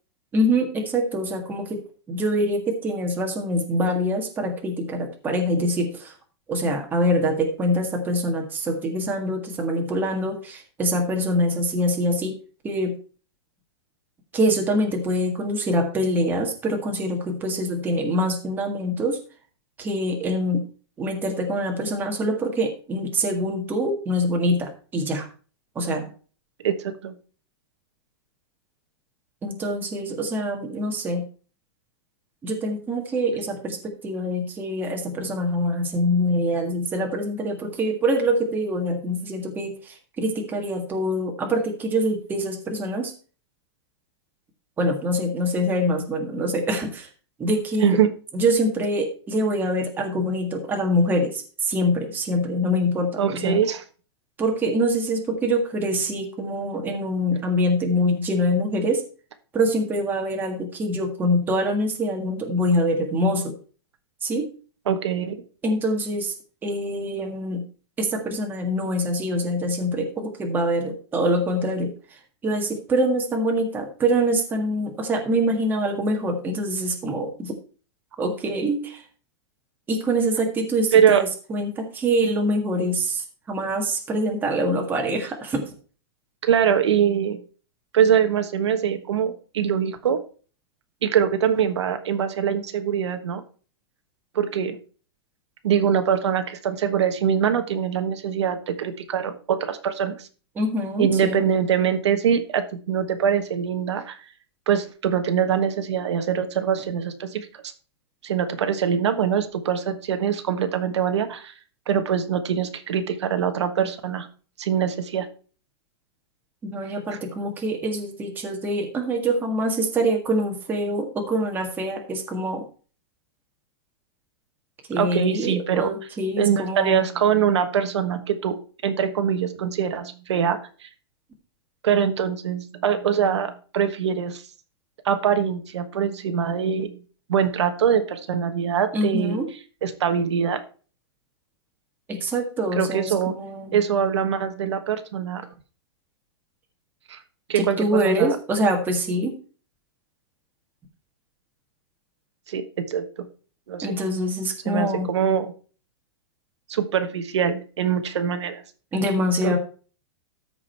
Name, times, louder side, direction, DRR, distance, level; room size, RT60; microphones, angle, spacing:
voice 1, 0.3-1.8 2.1-6.1 6.5-12.3 12.6-12.9 14.3-19.2 19.8-20.6 21.0-25.2 25.7-26.1 29.4-31.3 32.4-33.8 34.0-43.1 44.8-47.1 47.4-48.0 48.3-53.6 54.4-59.0 59.5-63.5 64.2-64.5 65.6-66.3 66.6-67.6 68.0-71.9 72.4-77.5 78.2-79.0 79.9-85.6 100.5-101.5 116.6-122.6 124.9-127.0 138.9-139.5 142.1-143.8 147.5-149.3 153.8-155.1 158.9-159.6, equal, 15° right, 2 dB, 1.7 m, -24 dB
voice 2, 26.6-27.2 47.8-48.1 53.2-53.8 64.9-65.4 80.9-81.2 86.4-87.4 87.9-90.2 91.0-93.4 94.3-94.8 95.6-100.3 101.0-104.2 104.7-107.6 108.2-111.5 111.9-114.3 114.6-115.3 117.1-117.2 125.0-125.9 126.4-130.9 131.8-134.4 135.0-137.0 137.3-139.4 139.8-140.6 142.7-143.3 143.7-145.5 147.1-147.2 147.5-148.4 152.5-153.3 153.7-153.9 154.6-155.5 156.7-158.6 159.4-159.6, right 8 dB, 90° right, 8 dB, 1.3 m, -23 dB
13.0 x 5.0 x 4.5 m, 0.39 s
supercardioid pair, 160°, 14 cm